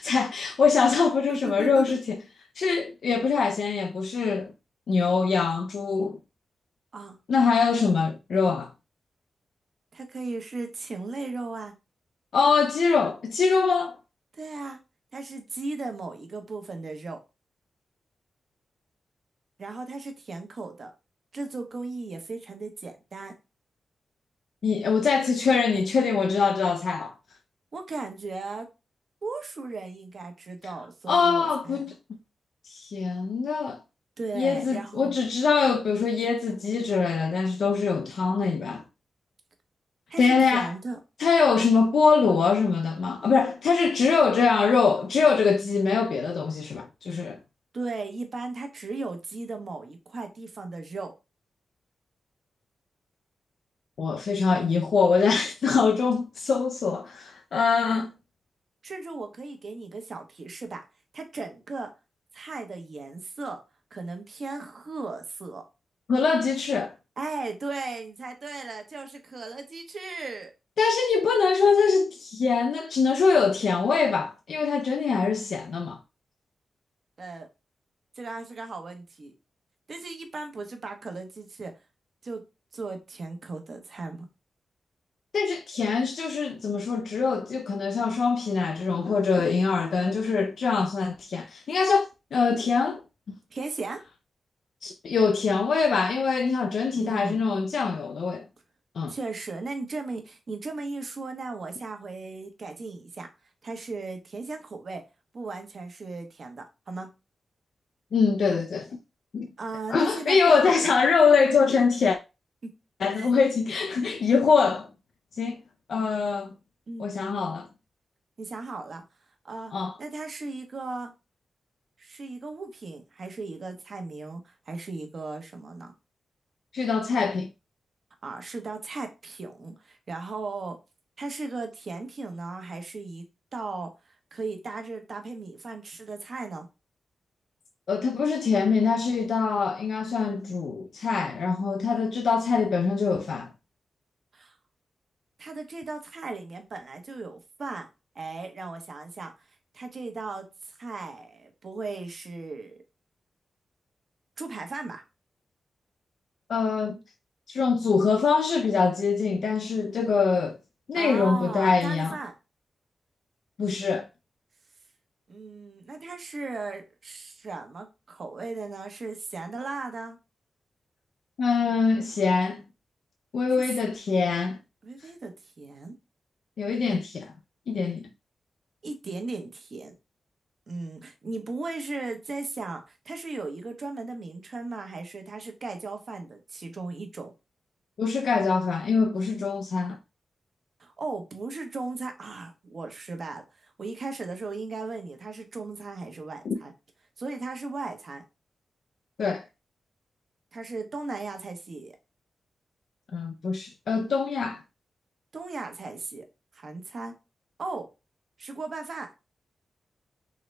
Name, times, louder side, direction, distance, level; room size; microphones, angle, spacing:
voice 1, 0.0-2.2 2.6-4.5 4.9-6.2 7.3-8.7 12.3-14.0 24.6-27.1 31.1-31.9 32.6-33.8 34.3-38.8 40.2-40.7 41.2-47.4 54.0-58.1 66.1-66.9 70.8-76.0 85.3-92.1 92.3-93.0 93.3-93.4 94.8-98.5 99.0-99.1 108.1-108.9 109.3-109.5 109.9-112.2 113.0-114.9 115.4-115.6 115.9-116.5 117.0-117.7 119.7-119.9 126.7-127.5 137.9-143.5 156.5-157.0 157.5-160.6 160.9-162.1 163.6-164.0 171.4-172.6 173.3-174.6 176.6-177.3 177.7-178.1 188.0-190.0 196.5-196.6 199.2-199.4 203.1-204.6, left 5 dB, 75° left, 0.4 m, -23 dB
voice 2, 1.3-2.0 6.9-7.2 9.9-11.7 14.3-14.8 15.1-17.2 19.6-20.9 21.3-23.3 27.7-28.7 29.2-31.8 34.2-35.2 40.1-41.0 47.7-51.1 58.8-60.8 61.1-61.9 62.3-63.6 63.9-65.6 67.2-70.5 77.2-77.5 78.2-79.3 79.9-81.7 82.2-82.4 82.7-84.3 93.5-94.0 96.9-97.4 99.1-103.3 103.6-105.0 105.3-107.1 109.6-110.9 111.6-111.7 113.1-113.3 116.9-117.1 118.4-119.0 119.4-119.7 120.0-121.1 122.0-125.9 128.2-130.8 131.2-133.2 133.5-136.7 144.3-144.6 145.4-147.9 148.1-149.3 149.7-152.8 154.4-155.0 160.9-162.3 165.3-170.2 173.8-173.9 174.8-175.9 178.8-179.9 180.7-187.3 190.8-196.7 197.2-198.2 200.5-202.0 205.3-206.2 206.5-207.1 207.6-207.9 208.4-209.1, right 3 dB, 60° right, 0.9 m, -36 dB
3.8 x 3.1 x 3.2 m
cardioid pair, 80°, 0 cm